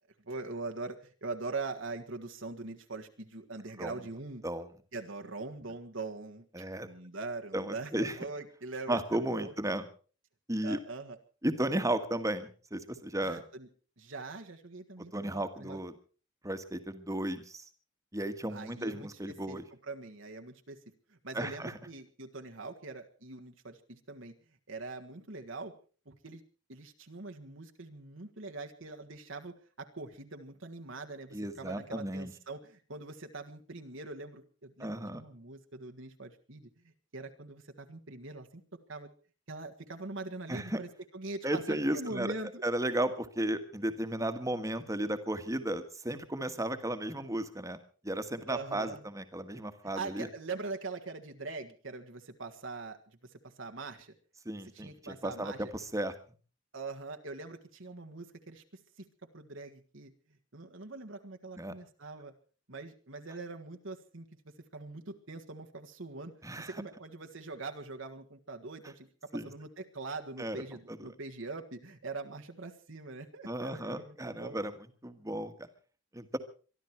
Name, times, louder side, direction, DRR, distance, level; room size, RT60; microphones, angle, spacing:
voice 1, 0.3-4.4 4.9-6.5 6.8-9.5 10.6-11.2 13.2-13.7 14.0-15.8 18.5-19.6 19.8-20.8 21.1-24.3 24.7-25.7 26.1-26.4 26.7-38.6 38.9-39.1 39.5-40.9 41.1-42.6 48.5-49.0 49.9-53.0 53.6-54.1 54.7-55.6 56.7-58.6 59.3-60.1 60.5-62.3 62.7-64.3 64.7-74.6, right 3 dB, 70° right, 5 dB, 1.7 m, -42 dB
voice 2, 6.5-6.9 7.5-8.1 8.9-9.8 10.5-10.8 11.4-13.4 15.1-15.9 16.4-17.6 18.1-19.6 21.3-21.8 31.3-32.3 34.8-35.2 40.5-40.8 41.4-42.3 42.6-47.8 48.0-50.3 54.4-56.1 61.6-61.7 66.4-66.8 69.3-69.5 70.4-70.6 70.9-71.1 73.4-74.7 75.0-75.7 76.1-76.4, right 1 dB, 15° right, 9 dB, 1.7 m, -34 dB
23.0 x 13.0 x 4.6 m, 0.39 s
head